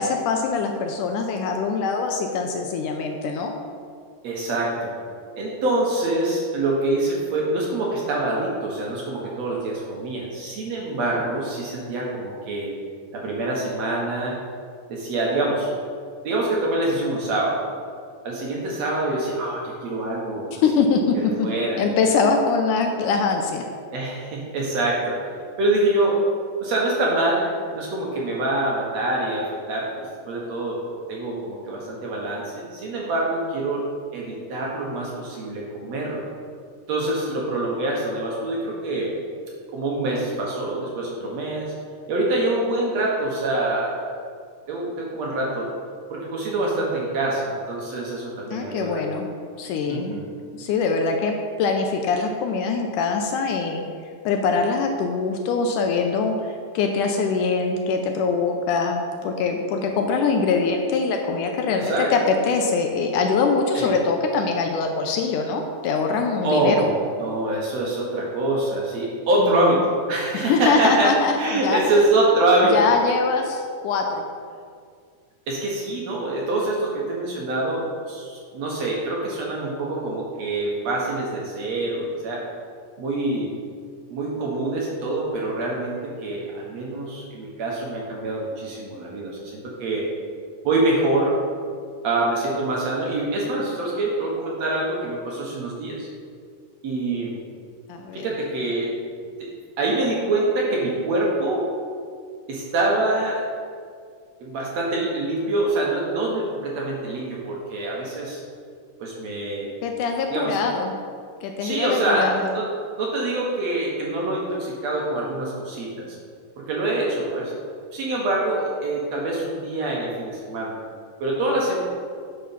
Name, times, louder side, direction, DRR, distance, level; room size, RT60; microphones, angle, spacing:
voice 1, 0.0-3.5 20.6-21.5 21.8-23.6 48.5-49.3 49.6-50.2 50.5-53.8 54.3-66.9 69.4-69.7 70.3-71.8 72.7-74.3 97.9-98.3 109.8-110.9 111.4-112.5, left 4 dB, 80° left, 3 dB, 2.0 m, -23 dB
voice 2, 4.2-4.9 5.4-12.7 13.1-14.4 14.9-15.7 16.2-17.6 18.2-20.6 21.1-21.8 23.9-25.2 25.6-26.2 26.6-29.9 30.3-30.8 31.1-33.8 34.1-36.3 36.9-39.1 39.7-41.7 42.1-44.1 44.7-45.7 46.1-49.1 49.9-50.3 61.8-62.1 63.7-63.9 66.4-66.9 67.2-71.1 71.4-72.9 75.5-82.4 83.0-83.5 84.1-90.1 90.6-91.3 92.0-96.1 96.8-97.3 98.1-98.9 99.8-101.6 102.5-103.4 104.4-108.4 109.0-109.7 110.3-110.6 111.6-112.7 113.0-116.1 116.6-117.5 117.9-120.8 121.2-121.8, right 2 dB, 60° right, -3 dB, 2.1 m, -25 dB
9.3 x 5.0 x 5.8 m, 2.1 s
omnidirectional pair, 4.0 m